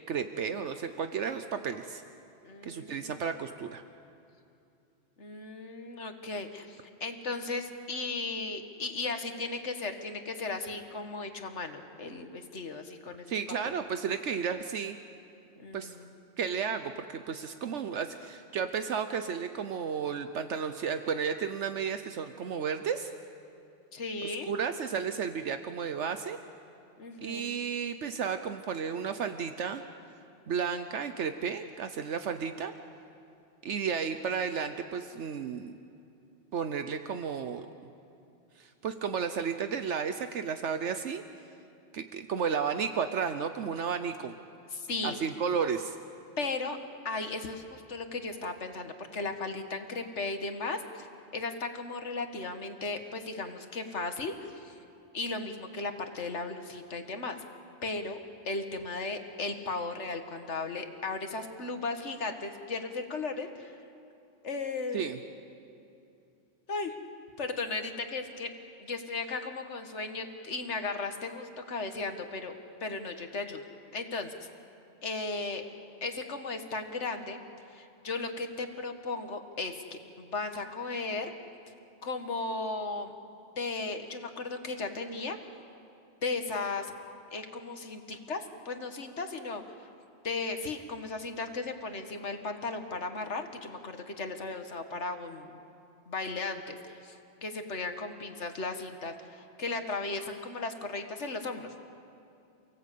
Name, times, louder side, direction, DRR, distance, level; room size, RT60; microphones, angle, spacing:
voice 1, 0.1-2.0 2.6-3.8 13.3-15.0 15.7-15.9 16.4-23.1 24.2-26.4 27.2-29.8 30.5-32.7 33.6-35.7 36.5-37.7 38.6-41.2 41.9-44.3 45.0-46.0 64.9-65.2, right 6 dB, 75° right, 9 dB, 1.1 m, -33 dB
voice 2, 2.4-3.2 5.2-13.3 13.6-13.7 15.6-16.1 23.9-24.5 27.0-27.5 44.7-45.2 46.4-46.8 47.1-51.1 51.3-54.8 55.1-57.4 57.8-58.2 58.5-63.8 64.4-65.0 66.7-67.0 67.4-68.5 68.8-72.5 72.8-73.7 73.9-74.5 75.0-75.6 76.0-77.4 77.7-81.3 82.0-83.1 83.6-85.4 86.2-86.9 87.3-89.9 90.2-95.6 96.1-97.2 97.4-101.7, left 3 dB, 70° left, 6 dB, 1.9 m, -36 dB
29.0 x 17.0 x 8.5 m, 2.7 s
omnidirectional pair, 1.2 m